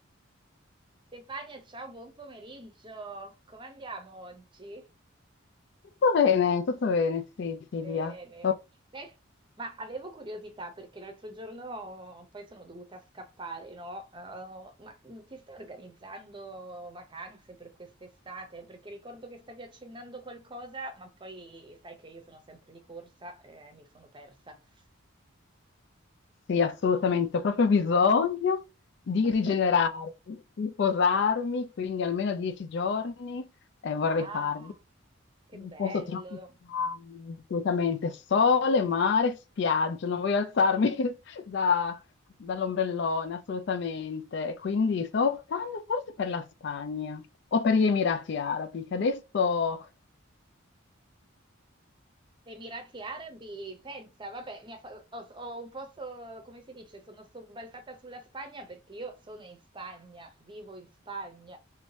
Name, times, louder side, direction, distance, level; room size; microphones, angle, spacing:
voice 1, 1.1-4.9 7.8-8.5 8.9-9.2 9.6-24.6 29.4-29.6 34.1-34.8 35.5-36.6 52.5-61.6, right 2 dB, 25° right, 0.6 m, -43 dB
voice 2, 6.0-8.1 8.4-8.5 26.5-28.6 29.1-33.5 33.8-34.6 35.5-36.2 36.7-42.0 42.4-47.2 47.5-49.9, left 5 dB, 55° left, 0.4 m, -27 dB
3.0 x 2.7 x 3.1 m
head